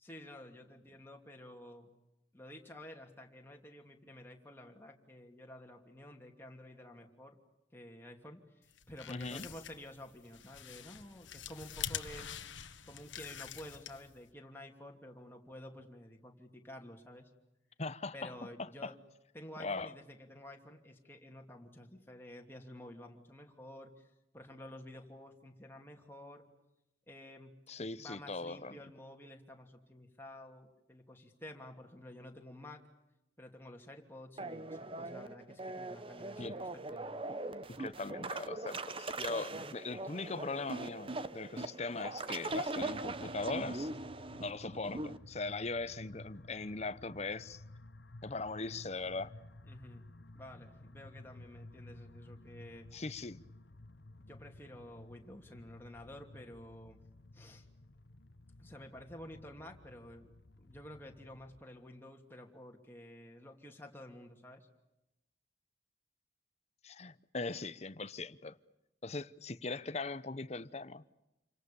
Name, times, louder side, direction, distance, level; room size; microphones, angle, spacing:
voice 1, 0.0-1.9 2.3-7.4 7.7-12.3 12.9-17.3 18.1-19.0 19.3-23.9 24.3-26.4 27.1-27.5 28.0-32.8 33.4-37.2 39.5-39.7 49.7-50.1 50.3-52.9 54.2-57.0 57.3-57.7 58.6-60.3 60.6-64.7, left 1 dB, 10° left, 2.8 m, -51 dB
sound 1, 8.7-14.2, left 9 dB, 90° left, 1.6 m, -45 dB
voice 2, 9.1-9.5 17.8-18.3 18.6-18.9 19.6-19.9 27.7-28.8 36.4-36.5 37.8-43.9 44.4-47.6 48.2-49.3 52.9-53.4 66.8-68.6 69.0-71.0, left 3 dB, 35° left, 0.9 m, -40 dB
sound 2, 34.4-45.2, right 2 dB, 30° right, 0.9 m, -41 dB
sound 3, 42.8-61.6, left 2 dB, 70° left, 1.1 m, -54 dB
28.5 x 24.5 x 7.1 m
head